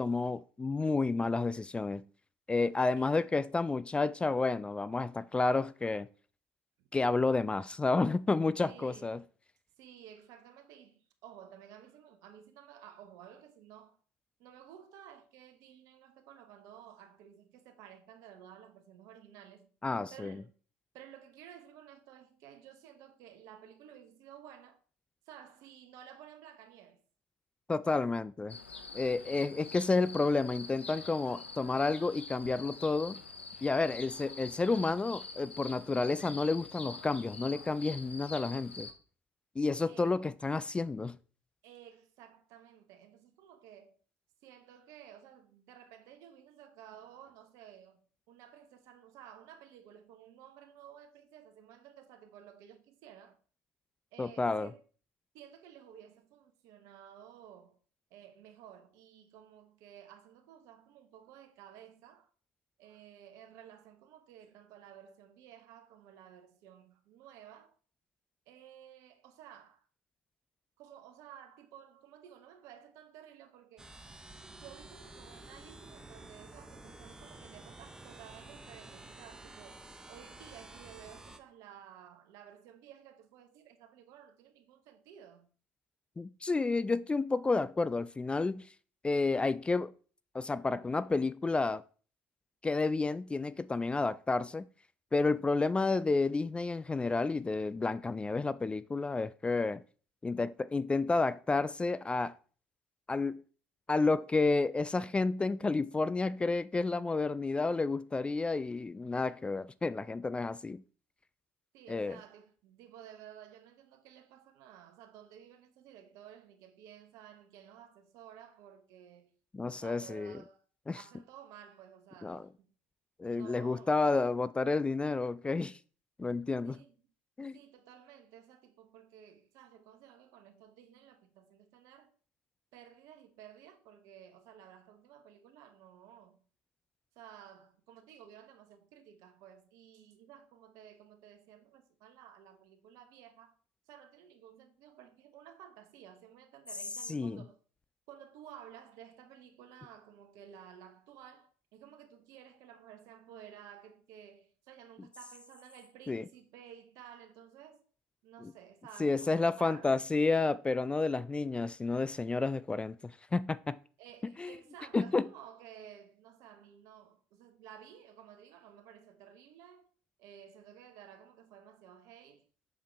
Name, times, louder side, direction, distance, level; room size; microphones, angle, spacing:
voice 1, 0.0-2.0 2.5-6.1 6.9-9.2 19.8-20.3 27.7-28.6 28.9-33.2 33.6-38.9 39.6-41.2 54.2-54.7 86.2-88.6 89.0-89.9 90.3-91.8 92.6-94.7 95.1-99.8 100.2-102.3 103.1-103.4 103.9-110.8 111.9-112.2 119.5-120.3 120.9-121.0 122.2-122.4 123.2-125.8 126.2-126.8 127.4-127.5 147.1-147.4 156.1-156.2 158.4-158.5 159.0-163.8 164.4-164.6 164.9-165.3, left 3 dB, 15° left, 0.3 m, -30 dB
voice 2, 8.6-9.2 9.8-14.0 14.4-19.7 20.1-20.5 20.9-24.8 25.3-27.0 29.3-29.5 39.9-40.2 41.6-44.0 44.4-48.0 48.3-53.4 54.1-54.8 55.3-57.8 58.1-62.3 62.8-67.7 68.5-69.8 70.8-74.0 74.5-85.5 111.7-119.3 119.8-120.6 120.9-122.7 123.2-124.0 126.6-127.0 127.5-132.1 132.7-136.4 137.2-143.6 143.9-147.6 148.1-157.8 158.2-160.0 164.0-169.8 170.2-172.5, right 10 dB, 60° right, 1.2 m, -54 dB
sound 1, 28.5-38.9, left 4 dB, 90° left, 0.8 m, -46 dB
sound 2, 73.8-81.4, right 2 dB, 10° right, 0.9 m, -51 dB
7.4 x 6.6 x 3.4 m
figure-of-eight pair, 60°, 6 cm